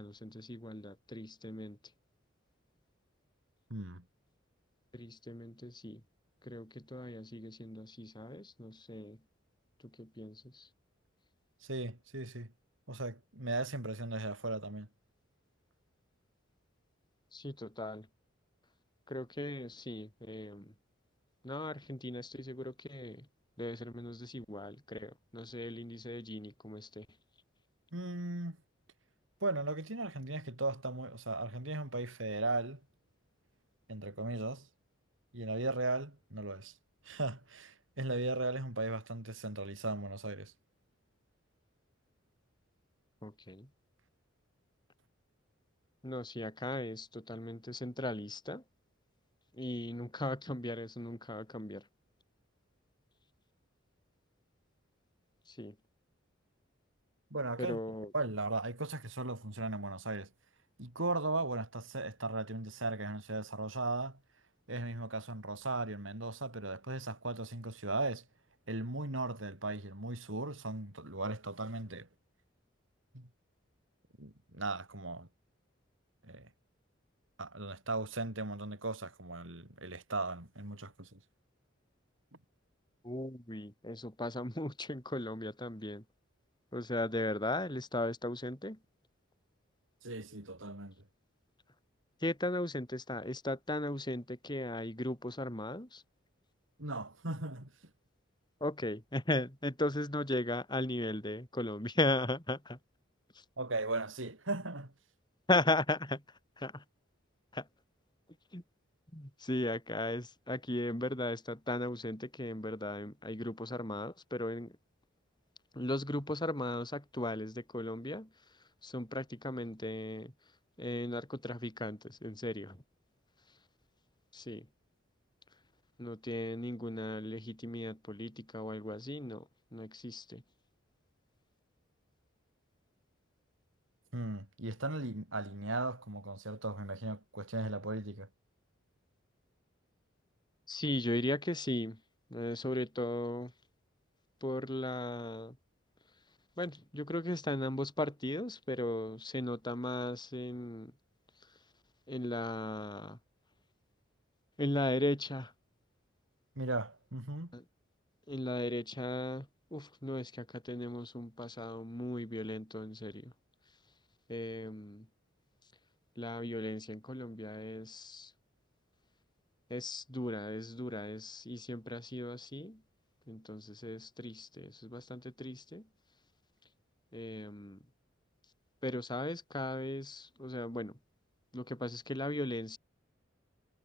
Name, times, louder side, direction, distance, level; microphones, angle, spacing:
voice 1, 0.0-1.8 4.9-6.0 6.4-9.2 10.0-10.7 17.3-18.1 19.1-20.7 21.4-23.3 23.6-27.1 43.2-43.7 46.0-48.6 49.5-51.9 55.5-55.8 57.6-58.1 83.0-86.0 86.7-88.8 92.2-96.0 98.6-102.8 103.3-103.4 105.5-106.8 107.5-107.7 108.5-108.6 109.1-114.8 115.7-118.3 118.8-120.3 120.8-122.8 124.3-124.7 126.0-130.4 140.7-142.0 142.3-143.5 144.4-145.6 146.6-150.9 151.4-151.6 152.1-153.2 154.6-155.5 157.5-157.6 158.3-163.3 164.3-165.1 166.2-168.3 169.7-172.8 173.3-175.9 177.1-177.8 178.8-181.0 181.5-182.8, left 1 dB, 20° left, 5.3 m, -37 dB
voice 2, 3.7-4.0 11.6-12.5 12.9-14.9 27.9-28.6 29.4-32.8 33.9-34.7 35.3-36.7 37.0-40.5 57.3-57.8 58.1-60.3 60.8-64.2 64.7-68.2 68.7-72.1 73.1-73.3 74.2-75.3 76.2-76.5 77.4-81.2 90.0-90.9 96.8-97.7 103.6-104.9 134.1-138.3 156.6-157.5, right 2 dB, 75° right, 4.9 m, -37 dB
head